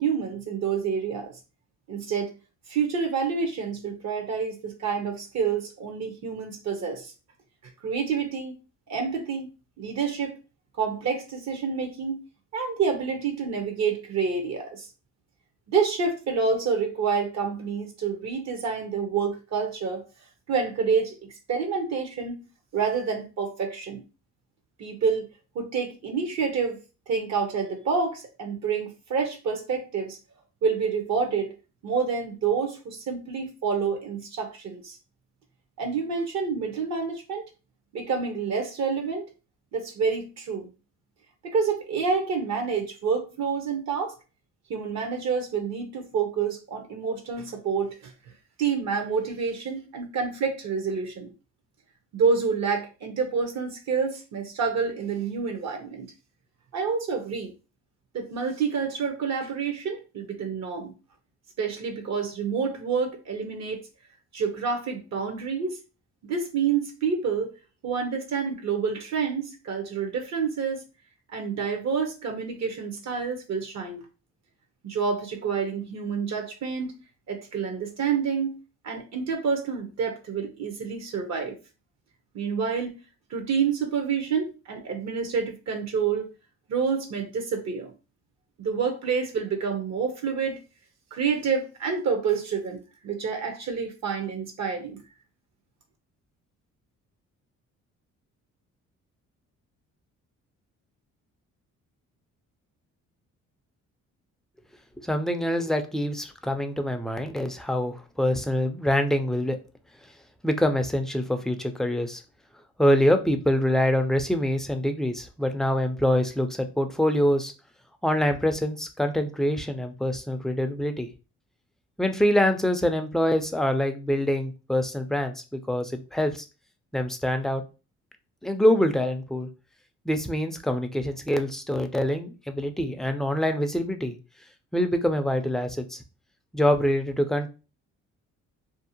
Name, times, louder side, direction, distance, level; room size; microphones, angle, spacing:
voice 1, 0.0-1.3 1.9-2.3 2.7-7.1 7.8-8.6 8.9-9.5 9.8-10.3 10.8-12.2 12.5-14.9 15.7-20.0 20.5-22.4 22.7-24.0 24.8-25.3 25.5-26.8 27.1-30.2 30.6-31.5 31.8-35.0 35.8-37.5 37.9-39.3 39.7-40.7 41.4-44.1 44.7-48.1 48.6-51.3 52.1-56.1 56.7-57.5 58.1-60.9 61.6-63.9 64.3-65.8 66.2-67.5 67.8-70.8 71.3-74.1 74.8-76.9 77.3-78.6 78.8-81.6 82.3-83.0 83.3-86.3 86.7-87.9 88.6-90.6 91.1-95.0, right 5 dB, 60° right, 0.7 m, -28 dB
voice 2, 105.0-109.6 110.4-112.2 112.8-117.5 118.0-121.1 122.0-126.4 126.9-127.6 128.4-129.5 130.1-134.1 134.7-136.0 136.5-137.5, equal, ahead, 0.3 m, -25 dB
2.7 x 2.0 x 2.7 m
cardioid pair, 90°, 30 cm